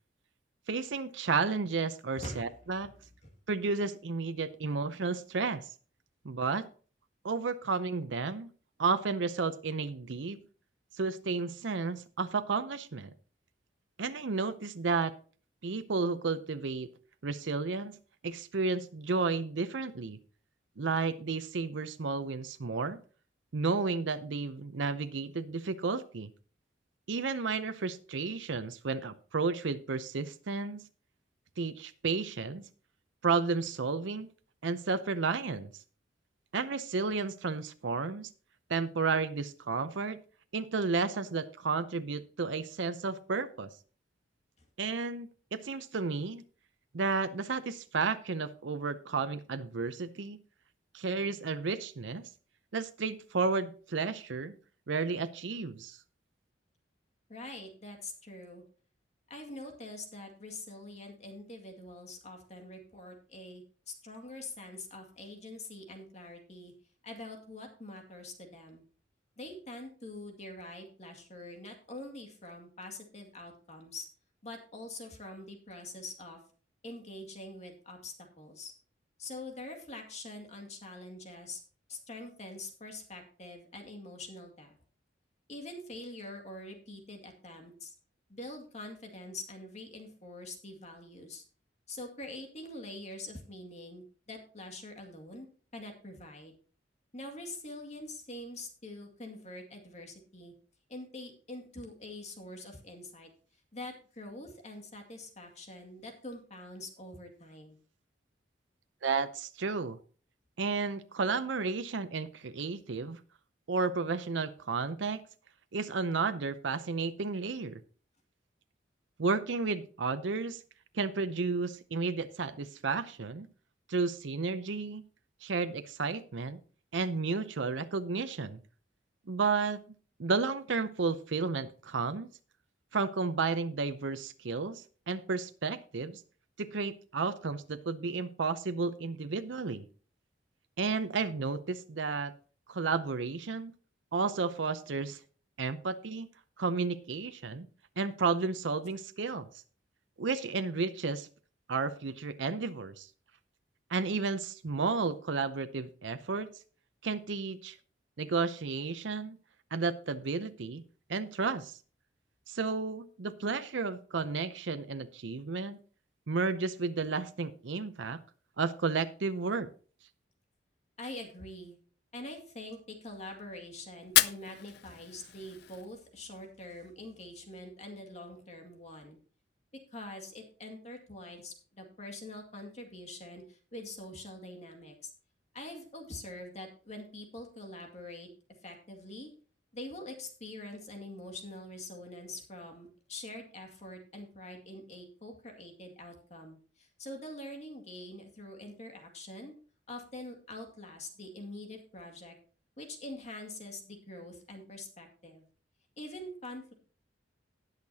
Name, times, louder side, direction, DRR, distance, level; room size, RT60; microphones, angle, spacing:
voice 1, 0.7-2.9 3.5-5.6 6.2-6.7 7.2-8.5 8.8-10.4 11.0-13.1 14.0-15.1 15.6-16.9 17.2-18.0 18.2-20.2 20.8-23.0 23.5-26.3 27.1-30.8 31.6-32.6 33.2-34.3 34.6-35.7 36.5-38.3 38.7-40.2 40.5-43.7 44.8-46.4 46.9-50.4 50.9-52.2 52.7-54.5 54.9-56.0 109.0-110.0 110.6-113.2 113.7-115.2 115.7-117.8 119.2-120.6 120.9-123.5 123.9-125.0 125.4-126.6 126.9-128.6 129.3-129.8 130.2-132.3 132.9-134.8 135.1-136.2 136.6-139.9 140.8-142.3 142.7-143.7 144.1-145.2 145.6-146.3 146.6-147.7 148.0-149.5 150.2-151.3 151.7-153.1 153.9-156.5 157.0-157.8 158.2-159.4 159.7-160.8 161.1-161.8 162.5-165.8 166.3-168.2 168.6-169.7, right 4 dB, 90° right, 11 dB, 0.6 m, -32 dB
voice 2, 2.2-2.5 3.2-3.3 57.3-58.6 59.3-66.7 67.0-68.8 69.4-74.1 74.4-76.4 76.8-78.7 79.2-81.6 81.9-84.7 85.5-87.9 88.3-91.4 91.9-95.5 95.7-96.5 97.1-100.5 100.9-103.3 103.7-107.8 171.0-171.8 172.1-179.2 179.9-185.1 185.5-188.3 188.6-189.3 189.7-199.5 199.9-202.3 202.8-205.4 206.0-206.7, left 2 dB, 40° left, 3 dB, 2.2 m, -45 dB
Fire, 174.0-176.0, left 13 dB, 60° left, 0.5 m, -31 dB
19.0 x 6.5 x 2.8 m, 0.40 s
head